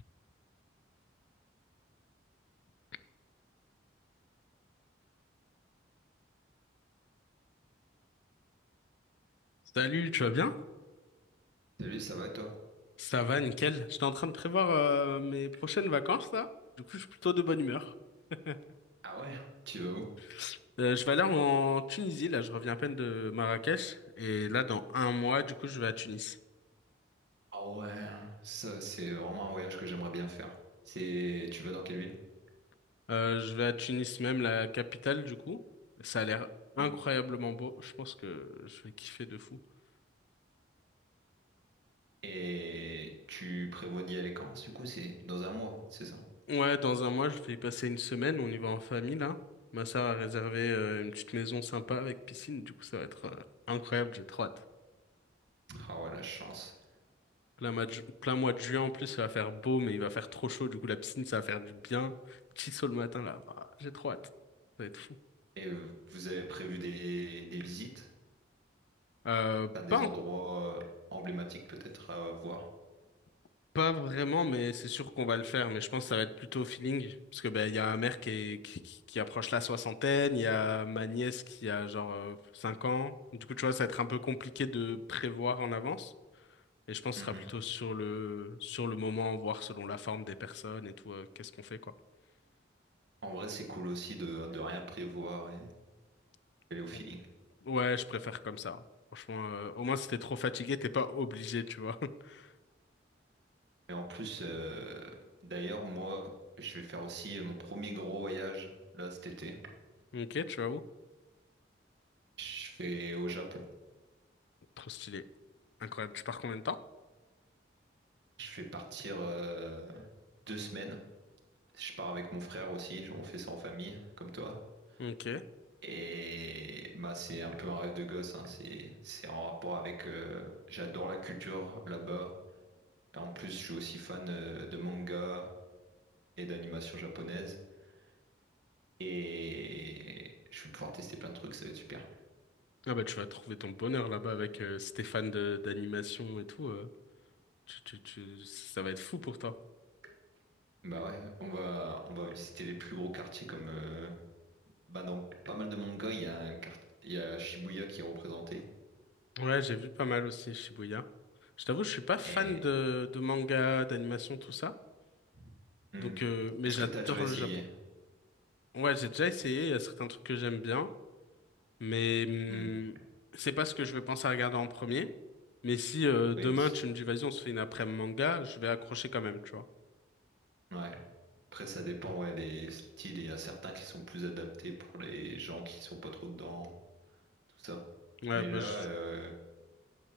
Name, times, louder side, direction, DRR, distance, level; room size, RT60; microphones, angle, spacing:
voice 1, 9.7-10.6 13.0-16.5 16.9-17.9 18.5-18.6 20.3-26.4 33.1-35.6 36.0-36.5 36.8-39.5 46.5-49.4 49.7-54.5 57.6-64.2 64.8-65.1 69.2-70.1 73.7-83.2 83.5-86.1 86.9-91.8 97.6-98.8 99.1-102.5 110.1-110.8 114.8-115.2 115.8-116.8 125.0-125.4 142.9-146.9 147.7-149.5 159.4-161.0 161.6-164.7 166.0-167.5 168.7-170.9 171.8-172.9 173.3-175.1 175.6-179.6 188.2-188.8, left 5 dB, 70° left, 15 dB, 0.4 m, -34 dB
voice 2, 11.8-12.5 19.0-20.1 27.5-30.6 30.8-32.1 36.8-36.9 42.2-46.2 55.7-56.7 65.6-68.1 69.7-70.8 71.1-72.7 87.2-87.4 93.2-95.7 96.7-97.3 103.9-105.1 105.4-106.3 106.6-109.6 112.4-113.6 118.4-120.1 120.5-121.0 121.7-124.6 124.9-125.0 125.8-132.3 133.1-135.5 136.4-137.6 139.0-140.2 140.5-142.2 150.0-150.1 150.8-154.1 154.9-156.8 157.0-158.6 162.2-162.5 165.4-165.5 165.9-166.1 166.6-167.7 172.5-172.7 176.4-176.7 180.7-181.0 181.5-186.7 187.6-187.8 188.3-189.3, right 1 dB, 70° right, 3 dB, 1.4 m, -40 dB
11.5 x 7.8 x 3.0 m, 1.2 s
head